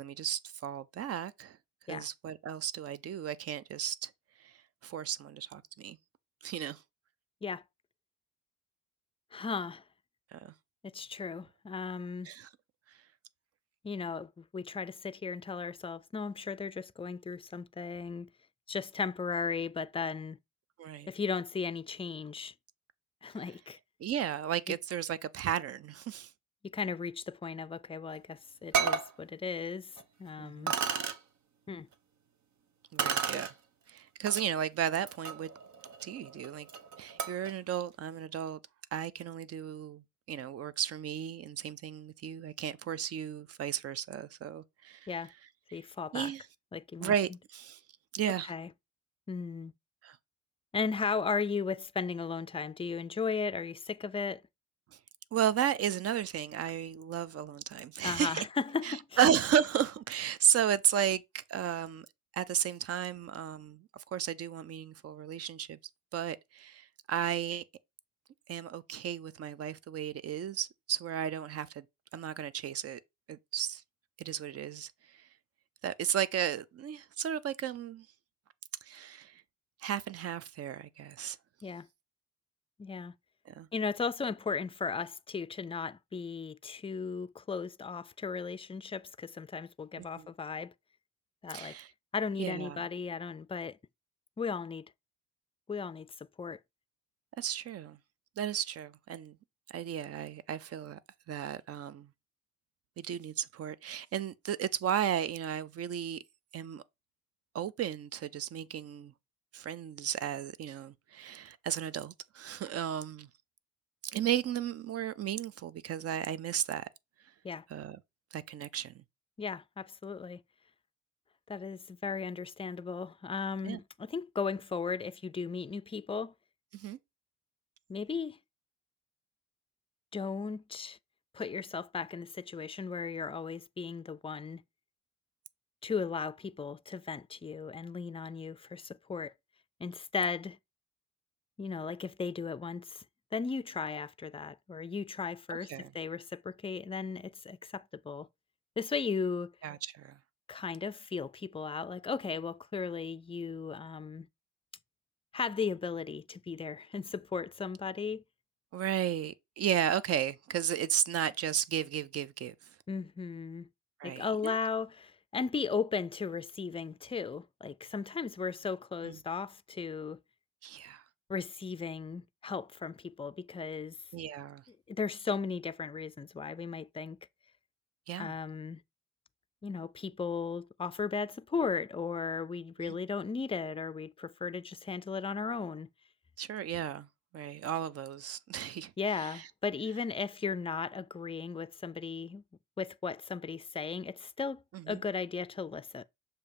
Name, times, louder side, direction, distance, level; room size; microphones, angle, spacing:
voice 1, 0.0-1.6 1.9-4.1 4.4-4.5 4.8-6.0 6.4-6.8 10.3-10.5 12.2-12.5 20.8-21.1 24.0-26.3 30.4-30.7 32.9-33.5 33.9-35.5 36.0-36.7 37.0-38.6 38.9-45.1 46.1-46.5 47.0-47.8 48.1-48.5 50.0-50.2 55.3-58.5 58.8-62.1 62.3-65.8 66.1-67.6 68.5-71.8 72.1-73.0 73.3-73.8 74.2-75.3 75.8-78.1 78.8-79.4 79.8-81.4 83.5-83.7 90.0-90.3 91.5-91.9 92.4-92.8 97.4-98.0 98.4-99.4 99.7-101.0 101.3-102.1 103.0-106.2 106.5-106.8 107.5-109.1 109.5-113.3 114.0-116.9 117.7-118.0 118.3-119.0 123.6-123.8 126.7-127.0 145.5-145.9 149.6-150.2 158.7-162.5 164.0-164.6 169.0-169.2 170.6-171.0 174.1-174.6 178.1-178.3 182.8-183.0 186.4-187.1 187.3-189.5 194.7-195.0, right 9 dB, 55° right, 0.6 m, -34 dB
voice 2, 9.3-9.8 10.8-12.3 13.8-18.3 18.7-20.4 21.1-22.5 23.2-23.8 24.7-24.8 26.6-30.7 31.7-31.9 45.1-45.3 45.7-46.3 46.7-47.1 48.4-48.7 49.3-49.7 50.7-54.4 58.0-59.2 81.6-81.9 82.8-83.1 83.7-90.7 91.4-91.8 92.1-93.8 94.4-94.9 95.7-96.6 117.4-117.7 119.4-120.4 121.5-126.3 127.9-128.4 130.1-131.0 131.3-134.6 135.8-139.3 139.8-140.6 141.6-143.0 143.3-148.3 148.8-149.5 150.5-154.3 155.3-158.2 162.9-163.7 164.0-170.2 171.3-174.0 174.9-177.2 178.2-178.8 179.6-185.9 189.0-192.4 192.8-196.0, left 5 dB, 20° left, 0.4 m, -36 dB
sound 1, 28.1-28.2 28.7-29.1 30.0-30.1 30.7-31.2 33.0-33.5 34.3-34.4 34.9-37.5, right 6 dB, 70° right, 1.0 m, -33 dB
6.9 x 2.8 x 5.1 m
cardioid pair, 90°, 30 cm